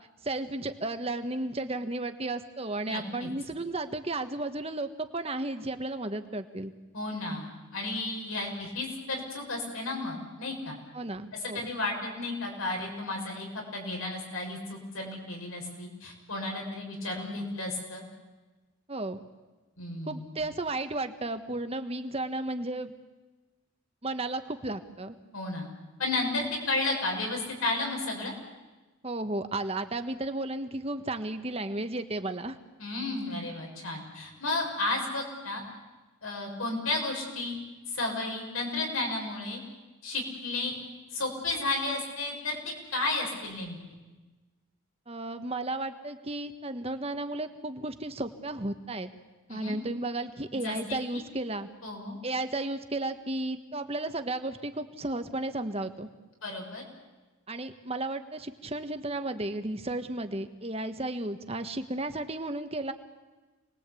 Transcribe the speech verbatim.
Self ज अ, लर्निंगच्या जर्नीवरती असतो आणि आपण नक्कीच. विसरून जातो, की आजूबाजूला लोकं पण आहेत, जी आपल्याला मदत करतील. हो ना. आणि या हीच तर चूक असते ना मग, नाही का? हो ना. असं हो. कधी वाटत नाही का, का अरे तो माझा एक हप्ता गेला नसता, ही चूक जर मी केली नसती, कोणाला तरी विचारून घेतलं असतं? हो. खूप हं. ते असं वाईट वाटतं. पूर्ण वीक जाणं म्हणजे मनाला खूप लागतं. हो ना. पण नंतर ते कळलं का? व्यवस्थित आलं मग सगळं? हो, हो. आलं. आता मी तर बोलेन, की खूप चांगली ती लँग्वेज येते मला. हं. अरे वाह! छान. मग आज बघ ना, अ, कोणत्या गोष्टी, सवयी, तंत्रज्ञानामुळे शिकणे सोपे झाले असते, तर ते काय असतील नेमके? अ, मला वाटतं, की तंत्रज्ञानामुळे खूप गोष्टी सोप्या होत आहेत. कारण हं, तुम्ही बघाल, की जसे एआयचा की? यूज केला हो, हो. एआयचा यूज केला, की तो आपल्याला सगळ्या गोष्टी खूप सहजपणे समजावतो. बरोबर. आणि मला वाटतं शिक्षण क्षेत्रामध्ये, रिसर्चमध्ये एआयचा यूज हा शिकण्यासाठी म्हणून केला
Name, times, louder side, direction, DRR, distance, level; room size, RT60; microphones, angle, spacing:
voice 1, 0.2-6.7 10.9-11.6 18.9-19.2 20.0-22.9 24.0-25.2 29.0-32.6 45.1-49.1 49.5-51.7 52.2-56.1 57.5-62.9, right 2 dB, 30° right, 8 dB, 1.4 m, -33 dB
voice 2, 2.9-3.3 6.9-10.8 11.4-13.5 13.7-18.0 19.8-20.3 25.3-25.7 26.0-28.3 32.8-35.6 36.2-37.6 37.9-39.6 40.0-40.7 41.1-42.6 42.9-43.8 49.5-49.8 50.5-51.2 51.8-52.2 56.4-56.8, left 2 dB, 85° left, 1 dB, 6.9 m, -33 dB
28.0 x 21.0 x 8.5 m, 1.2 s
head